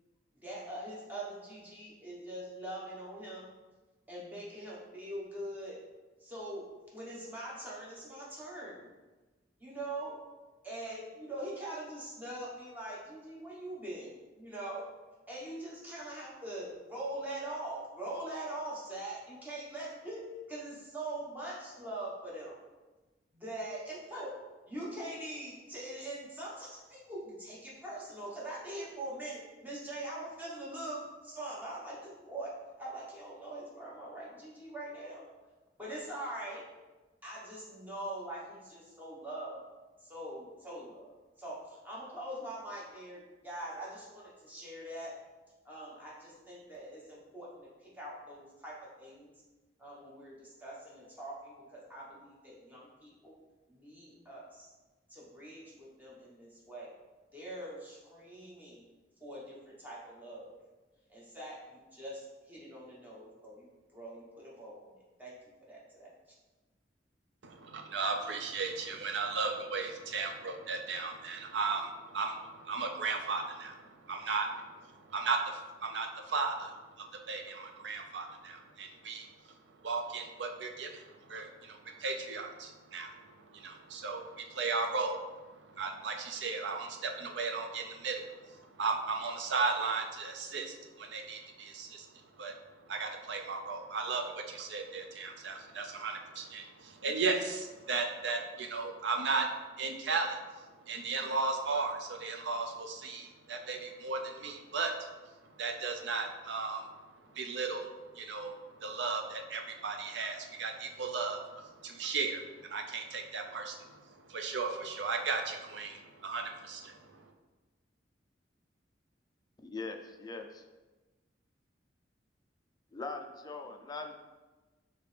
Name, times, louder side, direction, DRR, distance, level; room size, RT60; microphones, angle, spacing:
voice 1, 0.3-3.5 4.1-5.8 6.2-8.9 9.6-10.2 10.6-14.9 15.3-22.6 23.3-24.4 24.7-35.2 35.8-36.6 37.2-39.7 40.0-45.2 45.6-49.3 49.8-53.4 53.7-54.7 55.1-56.9 57.3-58.8 59.2-60.6 61.1-63.7 63.9-65.4 65.7-66.1, right 1 dB, 10° right, -6 dB, 1.1 m, -43 dB
voice 2, 67.4-79.3 79.8-92.1 92.4-92.6 92.9-99.5 99.8-100.4 100.9-104.9 105.6-106.9 107.3-107.9 108.1-108.5 108.8-117.3, right 4 dB, 75° right, 4 dB, 0.5 m, -36 dB
voice 3, 119.6-120.6 122.9-124.2, left 3 dB, 20° left, 5 dB, 0.3 m, -41 dB
5.0 x 2.9 x 3.3 m, 1.2 s
head